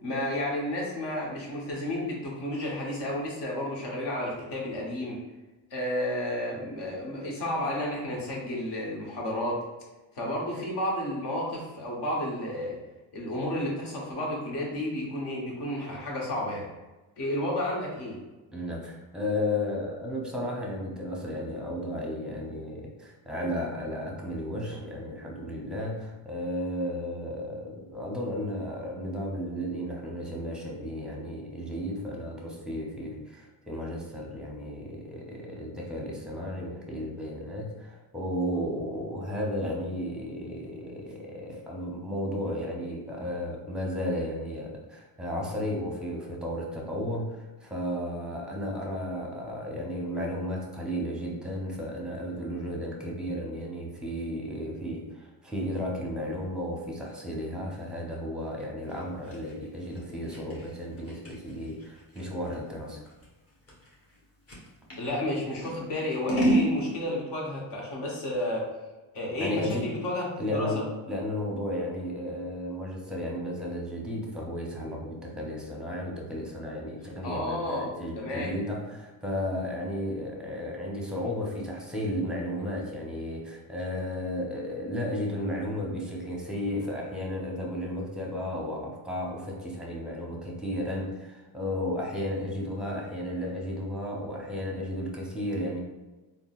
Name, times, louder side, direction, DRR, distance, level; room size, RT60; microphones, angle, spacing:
voice 1, 0.0-5.2 5.7-9.6 10.1-12.8 13.1-16.7 17.2-18.2 65.0-68.7 69.1-70.8 77.2-78.6, left 1 dB, 65° left, -3 dB, 1.1 m, -32 dB
voice 2, 18.5-63.0 69.4-69.9 70.4-95.8, left 1 dB, ahead, -2 dB, 0.7 m, -34 dB
Scissors, 58.9-65.1 65.6-66.7, right 1 dB, 30° left, 1.1 m, -31 dB
3.7 x 2.1 x 2.4 m, 1.1 s
cardioid pair, 80°, 45 cm